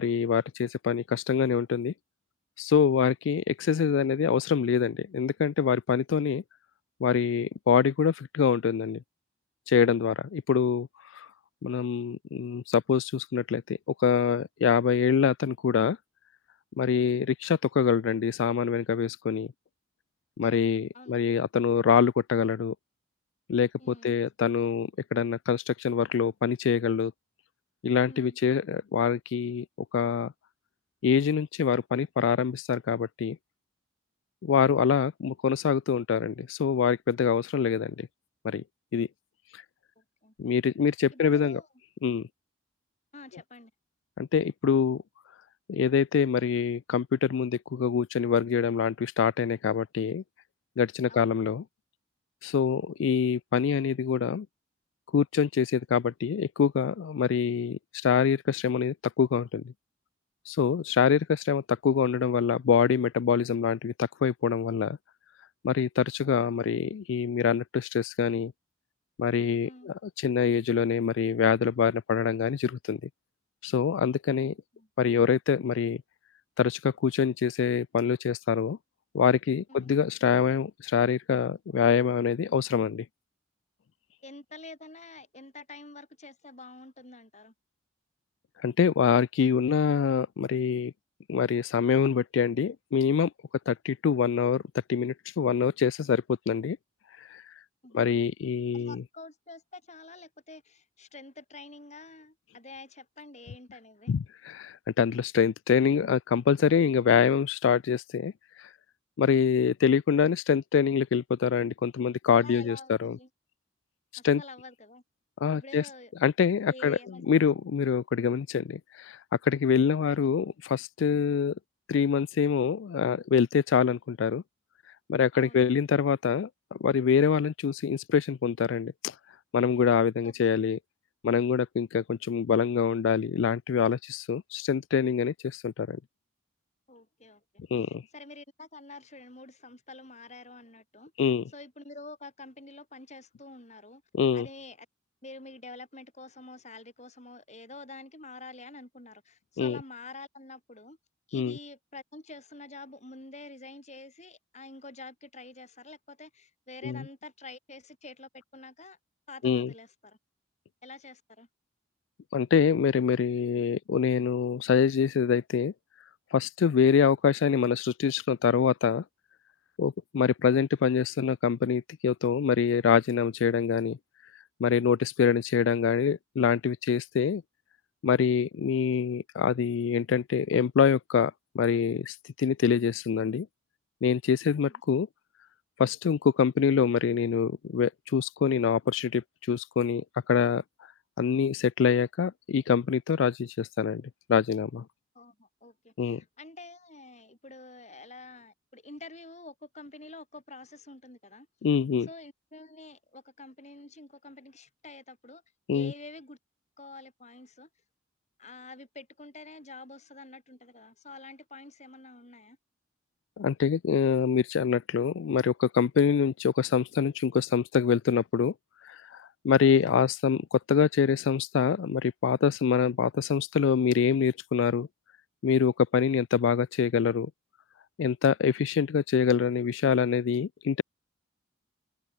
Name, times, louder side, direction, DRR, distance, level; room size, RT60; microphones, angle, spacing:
voice 1, 0.0-1.9 2.6-6.4 7.0-9.0 9.7-11.3 11.6-16.0 16.8-19.5 20.4-22.7 23.5-27.1 27.8-29.7 29.9-30.3 31.0-33.4 34.4-38.1 38.4-38.6 38.9-39.1 39.5-39.6 40.4-41.6 42.0-42.2 44.2-45.0 45.7-50.2 50.8-51.6 52.4-54.5 55.1-59.6 60.5-65.0 65.6-68.5 69.2-73.0 73.6-74.5 75.0-76.0 76.6-78.8 79.1-83.1 88.6-90.9 91.3-93.3 93.7-94.6 94.9-96.8 97.2-97.5 97.9-99.0 104.1-108.7 109.2-113.2 114.2-114.4 115.4-115.9 116.2-117.0 117.3-121.5 121.9-124.4 125.1-129.2 129.5-130.8 131.2-136.0 137.7-138.0 141.2-141.4 144.1-144.5 149.6-149.8 151.3-151.6 156.8-157.0 159.4-159.7 162.3-165.7 166.3-169.0 169.8-174.0 174.3-177.4 178.0-183.5 184.0-185.1 185.8-190.9 191.2-194.0 194.3-194.8 196.0-196.2 201.6-202.1 205.7-205.9 213.4-218.5 218.8-224.9 225.4-227.3 228.0-230.8, left 7 dB, 80° left, 0.3 m, -25 dB
voice 2, 23.8-24.3 28.1-28.4 34.6-34.8 40.0-40.3 41.1-41.7 43.1-43.7 51.1-51.3 69.6-69.9 74.3-74.9 79.7-79.9 84.2-87.5 97.8-98.0 98.7-104.1 112.4-113.3 114.2-115.0 115.5-116.1 116.7-117.5 120.1-120.3 125.3-125.7 130.2-130.5 136.9-137.4 137.8-144.0 144.3-144.9 145.2-151.0 151.3-159.0 159.3-160.2 160.8-161.5 178.9-179.0 184.6-184.8 195.1-201.5 202.0-205.4 205.7-206.4 206.8-207.7 208.4-212.6 219.6-219.8, left 3 dB, 35° left, 3.1 m, -47 dB
open air
head